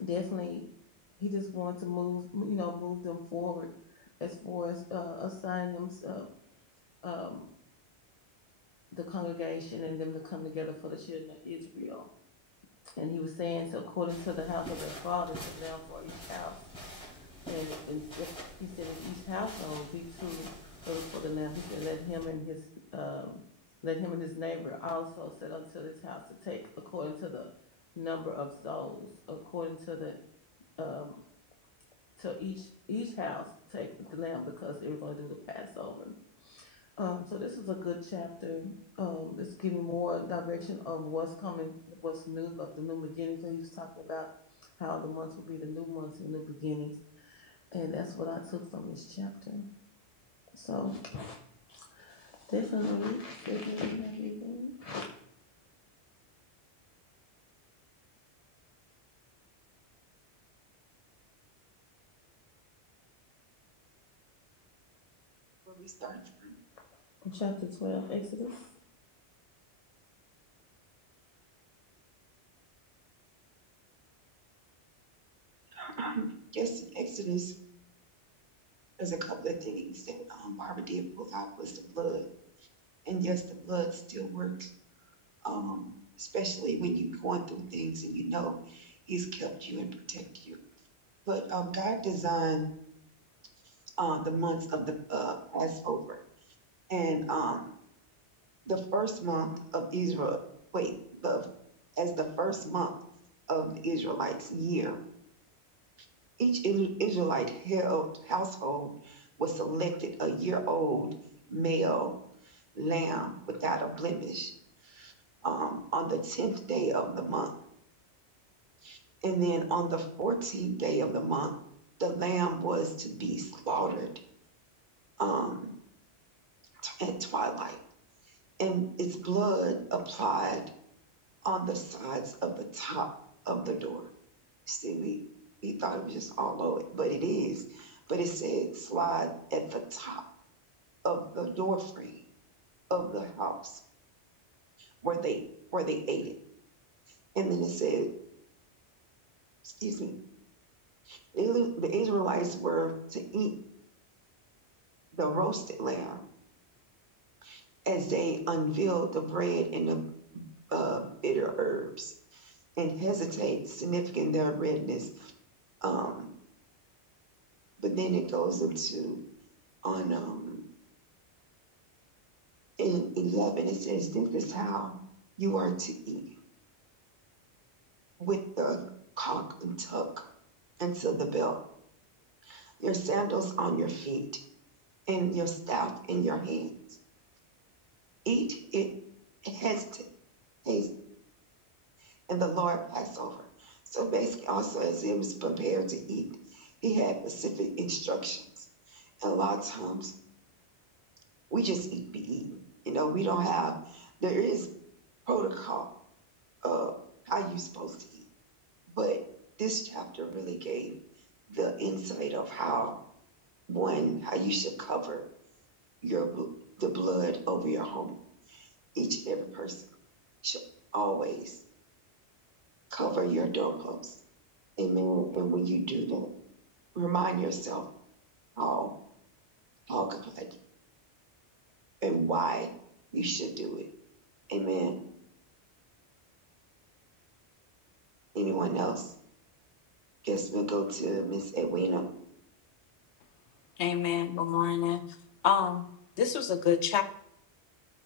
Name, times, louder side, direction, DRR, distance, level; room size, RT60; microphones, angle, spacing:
voice 1, 0.0-0.6 1.2-6.3 7.0-7.5 8.9-12.1 12.8-16.6 17.2-18.3 18.6-20.5 20.9-22.7 22.9-23.4 23.8-27.5 28.0-30.2 30.8-31.1 32.2-36.1 36.4-49.7 50.5-51.4 51.7-55.1 67.2-68.7, left 5 dB, 40° left, 2 dB, 0.7 m, -37 dB
sound 1, 14.1-22.2, equal, 5° left, 3.1 m, -47 dB
voice 2, 65.7-66.5 75.7-77.5 79.0-82.2 83.1-84.7 85.4-85.9 86.2-90.6 91.3-92.7 94.0-96.2 96.9-97.7 98.7-100.4 100.7-100.9 101.2-101.5 102.0-102.9 103.5-105.0 106.4-111.1 111.5-112.1 112.7-114.5 114.9-115.1 115.4-117.5 118.8-119.0 119.2-121.5 122.0-124.1 125.2-125.7 126.8-127.8 128.6-130.6 131.4-133.1 133.4-134.0 134.7-135.2 135.6-140.2 141.0-142.2 142.9-143.8 145.0-145.4 145.7-146.3 147.3-148.1 149.8-150.1 151.1-153.5 155.1-156.2 157.4-157.6 157.9-160.0 160.3-160.4 160.7-165.3 165.8-166.3 167.8-169.2 169.8-170.6 172.8-175.0 175.4-176.2 178.2-178.9 179.2-180.3 180.8-181.6 182.5-184.3 185.1-186.7 188.2-188.9 189.4-190.0 190.6-190.9 192.3-198.5 198.9-200.1 201.5-202.6 202.8-204.7 205.3-205.9 206.6-207.0 207.3-208.2 209.0-209.2 209.6-210.9 211.5-212.9 213.7-215.2 216.0-216.5 216.8-218.1 218.5-218.7 218.9-219.8 220.4-220.6 220.9-221.6 222.9-224.1 224.8-226.3 226.9-227.8 228.6-228.9 229.9-230.6 232.0-232.7 233.1-233.9 234.5-235.0 238.3-239.1 240.2-242.1, right 3 dB, 45° right, 5 dB, 1.1 m, -31 dB
voice 3, 243.8-245.0 245.4-245.8 246.2-247.0, left 9 dB, 75° left, 10 dB, 1.0 m, -27 dB
13.0 x 4.9 x 2.9 m, 0.70 s
omnidirectional pair, 1.2 m